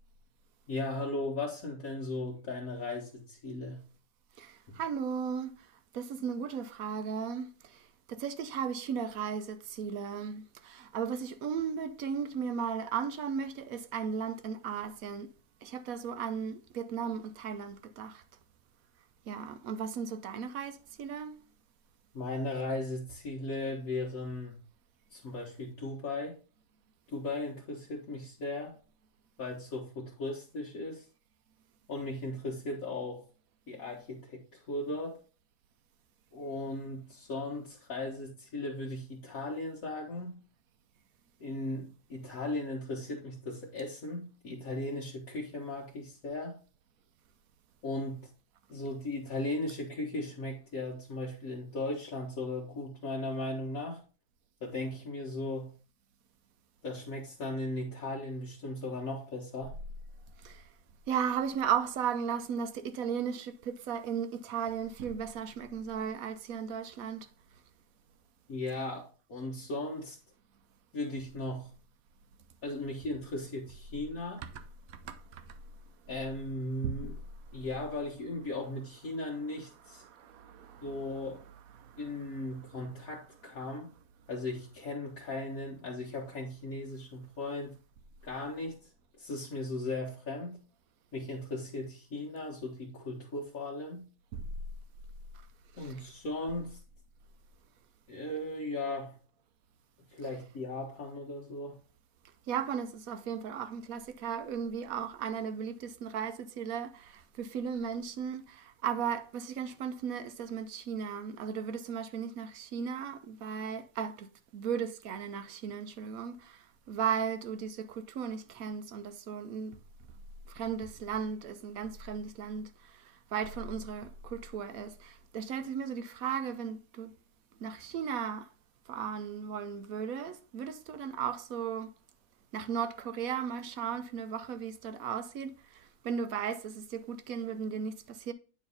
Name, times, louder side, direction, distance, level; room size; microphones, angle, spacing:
voice 1, 0.7-3.8 4.7-4.8 22.1-24.6 25.1-26.4 27.1-28.7 29.4-31.0 31.9-33.2 33.7-35.2 36.3-40.4 41.4-46.6 47.8-48.3 48.7-54.0 54.6-55.7 56.8-59.7 68.5-70.2 70.9-71.7 72.6-74.4 76.1-77.1 77.5-80.0 80.8-81.4 82.0-83.9 84.3-87.7 88.2-88.9 89.2-90.6 91.1-94.1 95.8-96.8 98.1-99.1 100.1-101.8, left 2 dB, 60° left, 1.7 m, -37 dB
voice 2, 4.4-15.3 15.6-18.2 19.3-21.4 60.4-60.7 61.1-67.3 74.4-74.6 74.9-75.6 76.8-76.9 80.0-81.1 81.8-82.1 94.3-94.4 95.8-96.0 102.5-119.8 120.5-127.1 127.6-128.5 128.9-131.9 132.5-138.3, right 7 dB, 70° right, 1.0 m, -36 dB
9.0 x 3.1 x 5.4 m
omnidirectional pair, 1.7 m